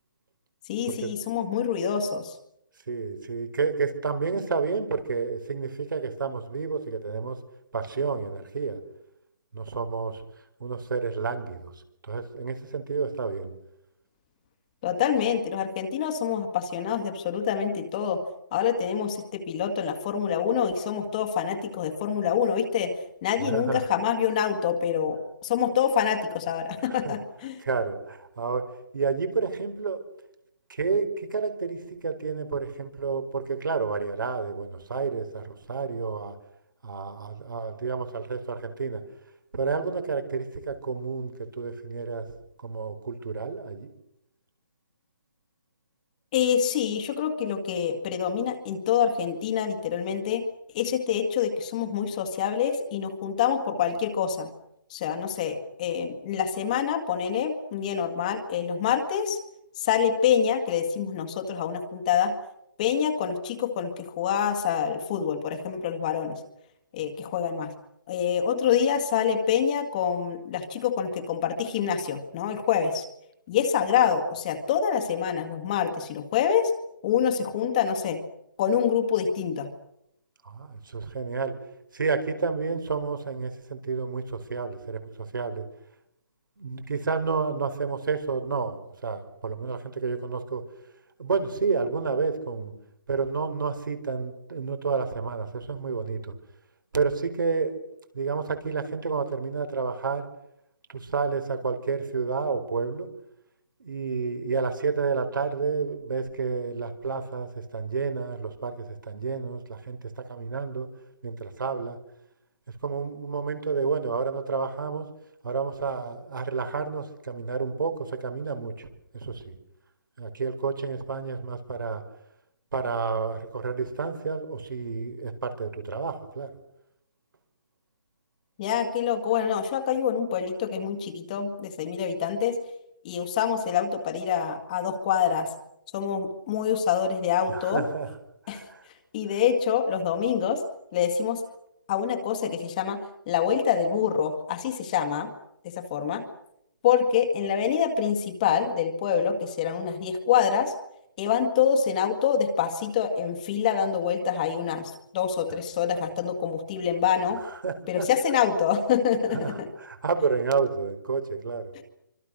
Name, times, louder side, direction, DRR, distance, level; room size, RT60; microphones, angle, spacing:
voice 1, 0.7-2.3 14.8-18.2 18.5-22.9 23.2-27.6 46.3-50.4 50.7-54.5 54.9-59.4 59.8-62.3 62.8-66.4 66.9-67.7 68.1-73.0 73.5-76.7 77.0-78.2 78.6-79.7 128.6-132.6 133.0-135.5 135.9-137.9 138.5-138.6 139.1-140.6 140.9-141.4 141.9-143.0 143.3-145.3 145.6-146.2 146.8-150.7 151.2-157.4 157.9-159.7, left 8 dB, 20° left, 6 dB, 1.9 m, -26 dB
voice 2, 2.9-7.4 7.7-8.8 9.5-10.2 10.6-11.7 12.1-13.5 23.4-23.8 26.8-27.1 27.6-28.6 28.9-30.0 30.7-36.3 36.8-39.0 39.5-42.3 42.6-43.9 80.4-81.5 81.9-85.6 86.6-90.6 91.2-92.7 93.1-96.3 96.9-97.8 98.1-100.2 100.9-103.1 103.8-107.5 107.7-110.9 111.2-112.0 112.8-115.1 115.4-118.9 119.1-119.5 120.2-122.0 122.7-126.5 137.5-138.1 138.5-138.8 157.6-158.1 159.3-161.7, right 5 dB, 65° right, 8 dB, 4.5 m, -30 dB
26.5 x 25.5 x 6.5 m, 0.80 s
hypercardioid pair, 170°, 11 cm